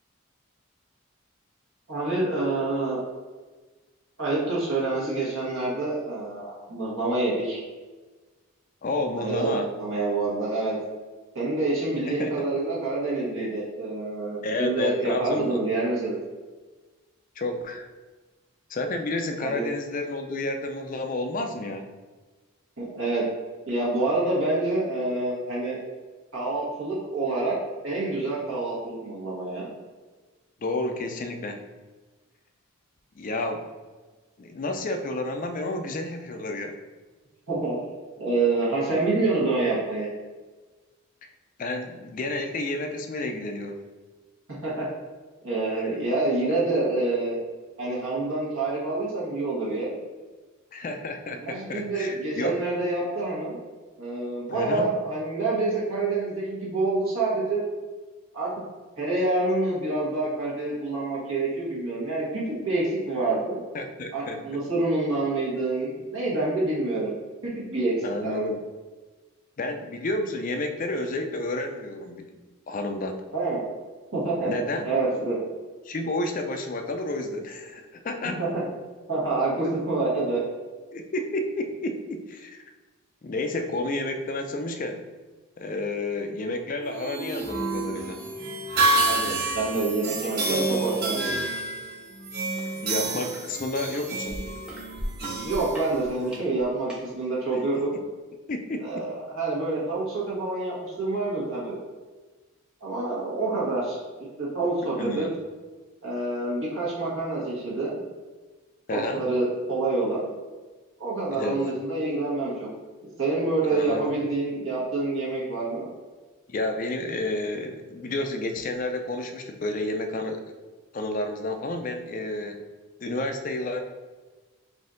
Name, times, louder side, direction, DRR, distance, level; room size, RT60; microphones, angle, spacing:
voice 1, 1.9-3.0 4.2-7.6 9.2-10.8 11.3-16.2 19.4-19.7 22.8-23.2 23.7-25.8 26.3-27.5 27.8-29.7 37.5-37.8 38.2-40.1 44.5-44.9 45.4-47.4 47.8-49.9 51.4-53.6 54.0-57.6 58.3-58.5 59.0-63.6 64.1-67.1 67.4-67.9 68.2-68.4 73.3-73.6 74.1-74.5 74.8-75.4 78.4-78.5 79.1-80.4 89.0-91.4 95.4-97.9 98.8-101.8 102.8-104.0 104.4-105.3 106.0-108.0 108.9-110.3 111.0-112.7 113.2-115.9, right 2 dB, 70° right, -6 dB, 1.5 m, -27 dB
voice 2, 8.8-9.7 12.1-12.3 14.4-15.6 17.4-17.9 18.7-21.9 30.6-31.6 33.2-33.6 34.4-36.8 41.6-43.8 45.8-45.9 50.7-52.6 54.5-54.9 63.7-64.4 68.0-68.6 69.6-72.3 72.7-73.2 74.4-74.9 75.8-78.6 80.9-82.6 83.2-85.0 85.6-88.2 92.8-94.4 98.5-99.1 105.0-105.4 108.9-109.2 111.3-111.7 113.7-114.1 116.5-120.4 120.9-122.6 123.0-123.8, left 2 dB, 40° left, 6 dB, 0.4 m, -30 dB
sound 1, 86.8-96.4, right 2 dB, 45° right, 0.6 m, -29 dB
sound 2, 92.6-92.7 93.0-93.4 93.9-97.0 97.7-97.8, equal, 5° right, 0.7 m, -38 dB
4.1 x 2.7 x 3.8 m, 1.3 s
head